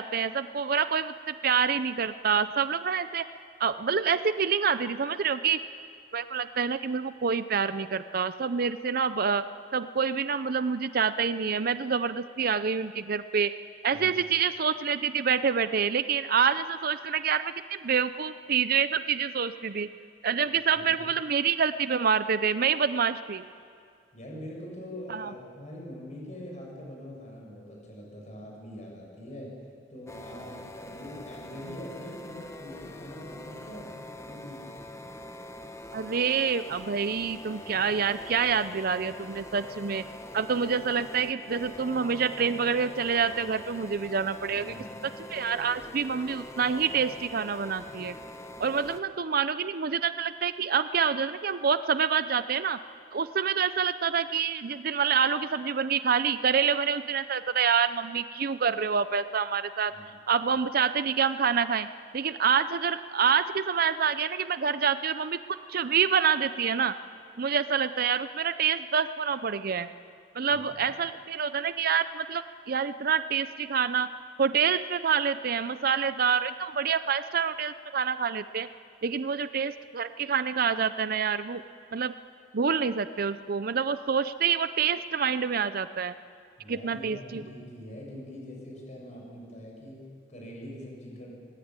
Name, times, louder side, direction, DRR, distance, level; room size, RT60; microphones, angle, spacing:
voice 1, 0.0-3.2 3.6-5.6 6.1-9.4 9.7-13.5 13.8-19.9 20.2-23.4 25.1-25.3 35.9-40.0 40.3-44.7 45.3-48.2 48.6-52.8 53.1-59.9 60.3-61.9 62.1-65.4 65.7-66.9 67.4-69.9 70.3-74.1 74.4-78.7 79.0-81.6 81.9-82.1 82.5-86.1 86.7-87.4, right 6 dB, 55° right, 12 dB, 0.6 m, -27 dB
voice 2, 24.1-29.5 29.9-34.7 44.5-45.1 59.9-60.3 70.5-70.8 86.6-91.3, equal, 40° left, -1 dB, 6.9 m, -43 dB
sound 1, 30.1-49.0, left 1 dB, 15° left, 1.1 m, -44 dB
27.0 x 20.0 x 9.0 m, 2.3 s
head